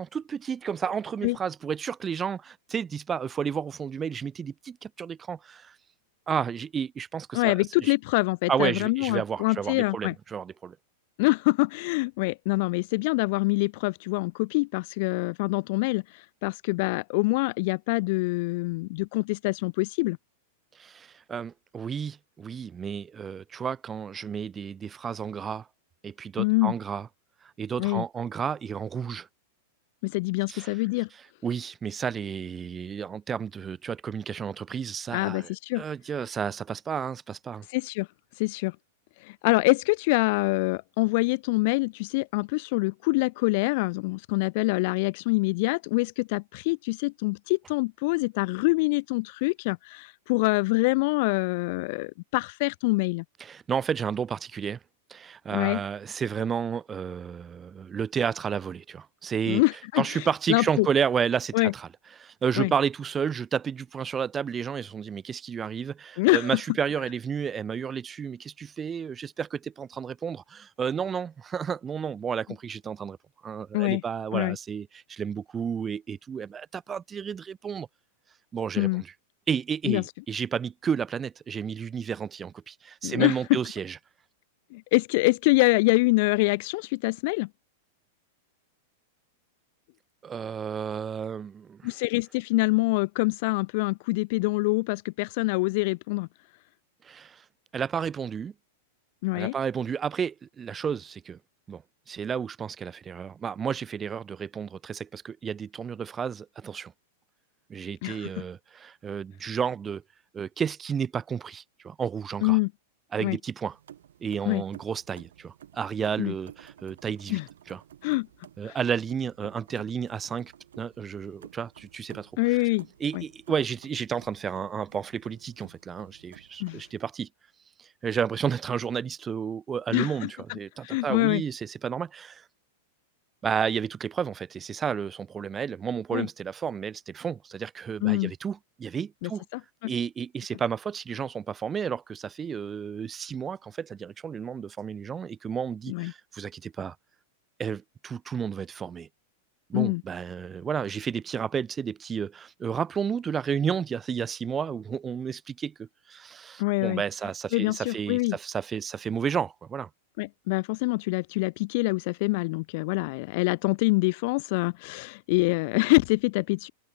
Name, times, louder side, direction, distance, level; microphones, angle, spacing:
voice 1, 0.0-5.8 6.3-7.9 8.5-10.8 20.7-25.7 26.0-27.1 27.6-29.3 30.5-30.7 31.4-37.7 53.4-54.8 55.1-59.6 60.0-61.9 62.2-73.2 73.4-77.9 78.5-79.1 79.5-84.0 90.2-91.9 97.0-97.4 97.7-98.5 99.3-101.4 101.7-101.8 102.1-106.9 107.7-110.0 110.3-112.6 113.1-113.7 114.2-117.4 117.7-117.8 118.6-122.3 123.0-127.3 127.8-132.4 133.4-139.5 139.8-147.0 147.6-149.1 149.7-159.9, right 7 dB, 20° right, 0.7 m, -31 dB
voice 2, 7.3-10.1 11.2-16.0 16.4-20.2 26.4-26.7 27.8-28.0 30.0-31.1 35.1-35.8 37.7-38.1 38.4-38.7 39.2-53.2 55.5-55.8 59.5-60.1 60.5-60.9 61.5-61.7 62.6-62.7 66.2-66.5 73.7-74.0 74.3-74.6 78.8-79.0 79.8-80.0 83.0-83.6 84.7-87.5 91.8-96.3 99.2-99.5 108.0-108.3 112.4-112.7 113.2-113.4 114.5-114.6 116.2-116.3 117.3-117.4 118.0-118.3 118.6-118.8 122.4-122.9 123.1-123.2 126.6-126.8 129.9-130.6 130.8-131.4 136.1-136.3 138.0-138.3 139.2-139.9 145.9-146.1 149.7-150.0 156.6-157.0 157.5-158.4 160.2-166.7, left 25 dB, 55° left, 0.6 m, -25 dB
sound 1, 113.7-127.1, right 10 dB, 80° right, 6.1 m, -52 dB
hypercardioid pair, 125°, 0 cm